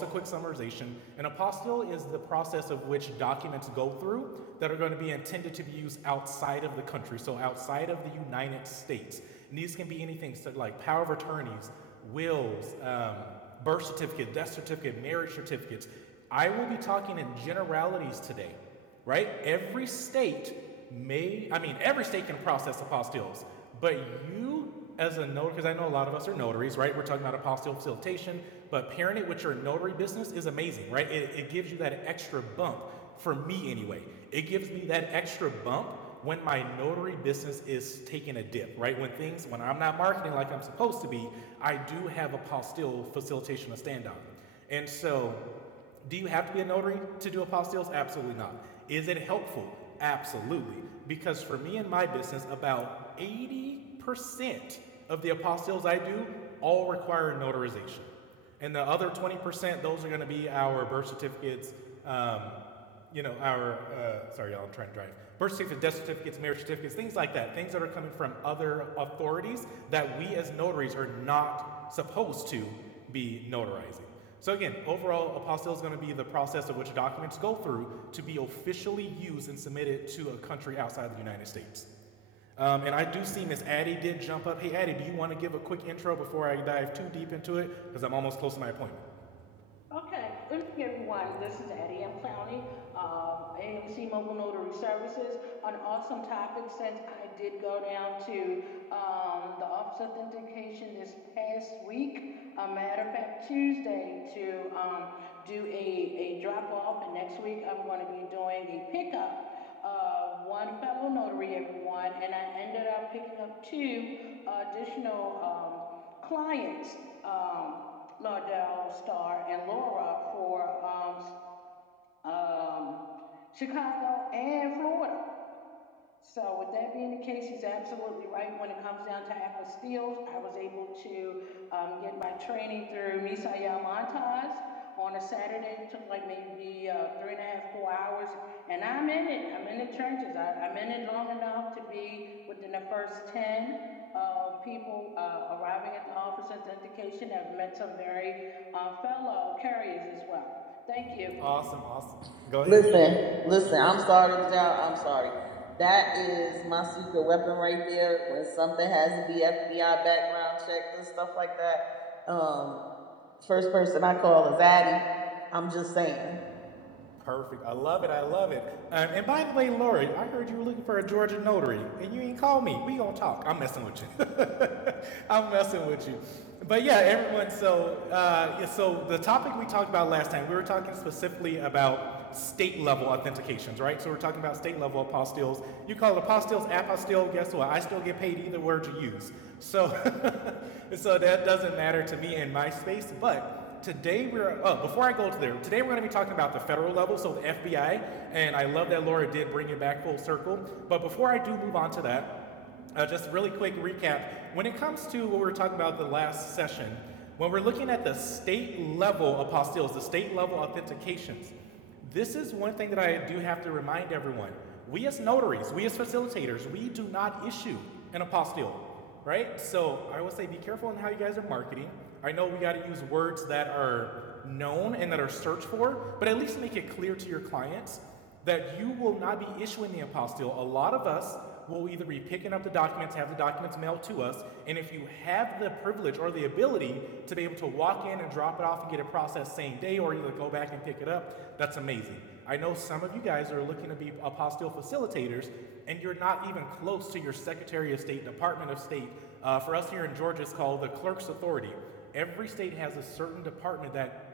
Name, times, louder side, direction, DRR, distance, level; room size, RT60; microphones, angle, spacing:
voice 1, 0.0-4.3 4.6-11.7 12.0-13.3 13.6-16.0 16.3-18.5 19.1-20.5 20.9-23.4 23.8-24.7 25.0-32.8 33.2-34.1 34.3-35.9 36.2-44.3 44.7-45.4 46.0-48.5 48.9-49.7 50.0-52.9 53.2-54.8 55.1-56.3 56.6-58.0 58.6-61.6 62.0-62.6 63.1-65.1 65.4-71.5 71.9-72.7 73.1-74.1 74.4-77.9 78.1-81.8 82.6-89.0 151.4-152.9 155.1-155.8 156.5-157.3 166.5-224.1 224.4-228.0 228.4-231.3 231.7-237.0 237.3-241.2 241.6-245.5 245.9-249.1 249.4-251.8 252.1-254.1, right 10 dB, 90° right, 11 dB, 0.5 m, -31 dB
voice 2, 89.9-115.8 116.2-117.0 117.2-117.8 118.2-121.3 122.2-123.0 123.5-125.2 126.3-143.8 144.1-150.5 150.9-151.3, left 6 dB, 65° left, 5 dB, 1.0 m, -35 dB
voice 3, 152.6-153.2 153.4-155.3 155.8-161.8 162.3-162.8 163.5-165.0 165.5-166.4, right 3 dB, 25° right, 7 dB, 0.7 m, -25 dB
10.0 x 4.9 x 7.8 m, 2.4 s
cardioid pair, 110°, 17 cm